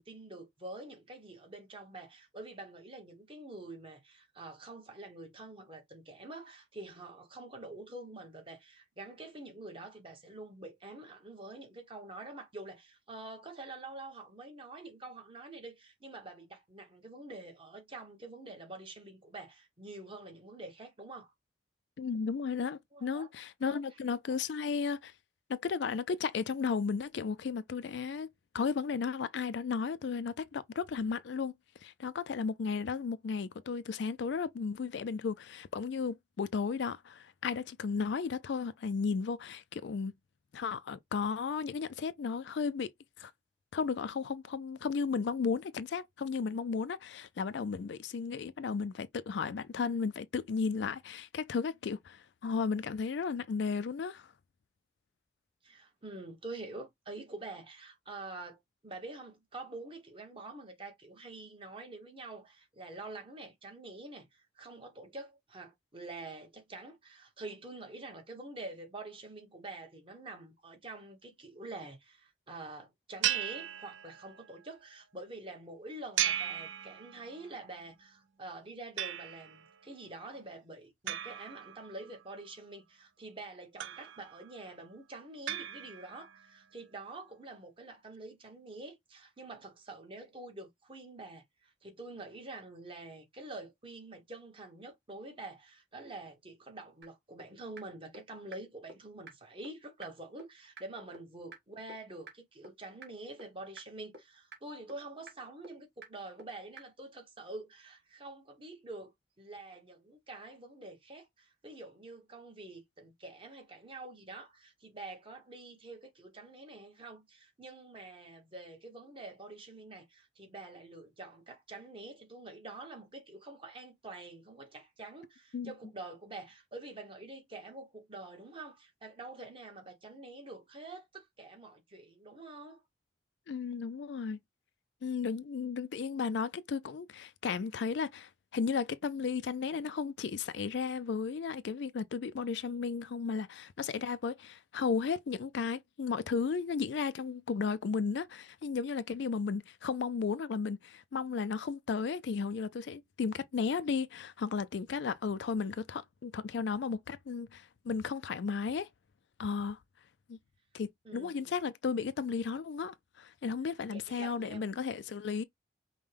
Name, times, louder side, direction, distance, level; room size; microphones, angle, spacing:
voice 1, 0.0-21.3 22.9-23.3 23.6-23.8 55.6-132.8 161.0-161.5 163.9-164.7, right 2 dB, 30° right, 1.1 m, -47 dB
voice 2, 22.0-25.1 25.5-28.3 28.5-31.6 31.8-40.2 40.5-42.9 43.2-43.3 43.7-54.3 125.5-125.7 133.5-134.4 135.0-158.9 159.4-159.8 160.3-160.4 160.7-165.4, left 5 dB, 70° left, 0.4 m, -34 dB
sound 1, 73.2-74.4 76.2-77.4 79.0-79.7 81.1-82.2 83.8-84.5 85.5-86.4, right 11 dB, 85° right, 0.4 m, -36 dB
sound 2, 97.0-97.1 97.4-97.5 97.8-97.9 98.1-98.2 98.5-98.6 98.9-99.0 99.3-99.4 99.6-99.7 100.0-100.1 100.4-100.5 100.8-100.9 101.1-101.2 101.5-101.6 101.9-102.0 102.3-102.4 102.6-102.7 103.0-103.1 103.4-103.5 103.8-103.9 104.1-104.2 104.5-104.6 104.9-105.0 105.3-105.4 105.6-105.7 106.0-106.1 106.4-106.5 106.8-106.9, right 2 dB, 60° right, 1.5 m, -47 dB
5.4 x 2.2 x 3.3 m
head